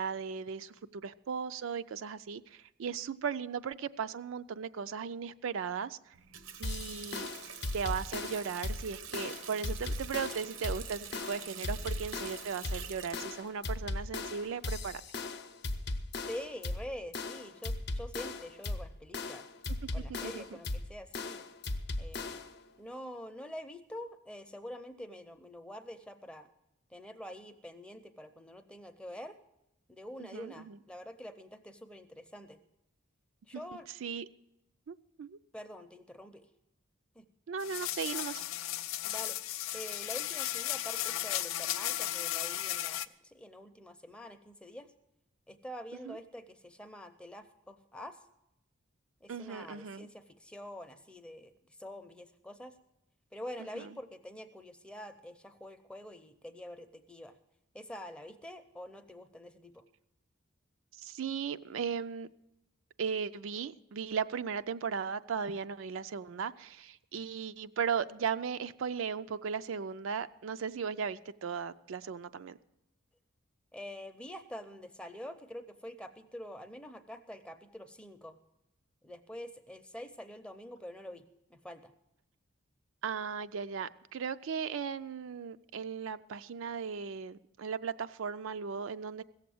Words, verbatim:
de, de su futuro esposo y cosas así. Y es súper lindo porque pasa un montón de cosas inesperadas y te va a hacer llorar. Si es que, por eso te, te pregunté si te gusta ese tipo de géneros, porque en serio te va a hacer llorar. Si sos una persona sensible, prepárate. Sí, re, sí, yo, yo siempre lloro con las películas, con las series, con lo que sea así. Eh, no, no la he visto, eh, seguramente me lo, me lo guarde ya para tenerlo ahí pendiente para cuando no tenga que ver. De una, de una. La verdad que la pintaste súper interesante. Yo... Sí. Perdón, te interrumpí. No, no, no, seguí nomás. Vale. Eh, la última serie, aparte esta del Eternal, que la vi en la, sí, en la última semana, quince días, estaba viendo uh-huh. esta que se llama The Last of Us. Es uh-huh, una uh-huh. de ciencia ficción, así, de, de zombies y esas cosas. Pero bueno, uh-huh. la vi porque tenía curiosidad, eh, ya jugué el juego y quería ver de qué iba. ¿Esa la viste o no te gustan de ese tipo? Sí, eh, eh, vi, vi la primera temporada, todavía no vi la segunda, y, pero ya me spoileé un poco la segunda. No sé si vos ya viste toda la segunda también. Eh, vi hasta donde salió, que creo que fue el capítulo, al menos acá hasta el capítulo cinco. Después el seis salió el domingo, pero no lo vi, me falta. Ah, ya, ya. Creo que en, en la página de, en la plataforma luego en donde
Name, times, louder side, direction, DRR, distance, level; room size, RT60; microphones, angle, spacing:
voice 1, 0.0-6.2 6.6-7.3 7.7-15.0 19.9-20.4 30.2-30.8 34.0-34.3 34.9-35.4 37.5-38.4 46.0-46.2 49.3-50.1 53.7-54.0 61.0-62.3 63.0-72.6 83.0-89.2, right 6 dB, 75° right, 12 dB, 0.4 m, -37 dB
Water tap faucet, 6.1-14.6, right 8 dB, 90° right, 0.9 m, -47 dB
sound 1, 6.6-22.6, left 2 dB, 50° left, 0.7 m, -38 dB
voice 2, 16.2-19.5 19.9-21.5 22.0-22.4 22.8-26.5 26.9-29.4 29.9-32.6 33.5-33.9 35.5-36.5 37.2-37.3 39.0-39.4 39.7-44.9 45.5-48.2 49.2-51.5 51.8-52.7 53.3-57.4 57.7-59.8 73.7-78.4 79.0-81.2 81.5-81.9, equal, 5° left, 8 dB, 0.6 m, -46 dB
sound 2, 37.6-43.1, left 13 dB, 85° left, 0.4 m, -35 dB
16.0 x 7.3 x 7.7 m, 0.85 s
head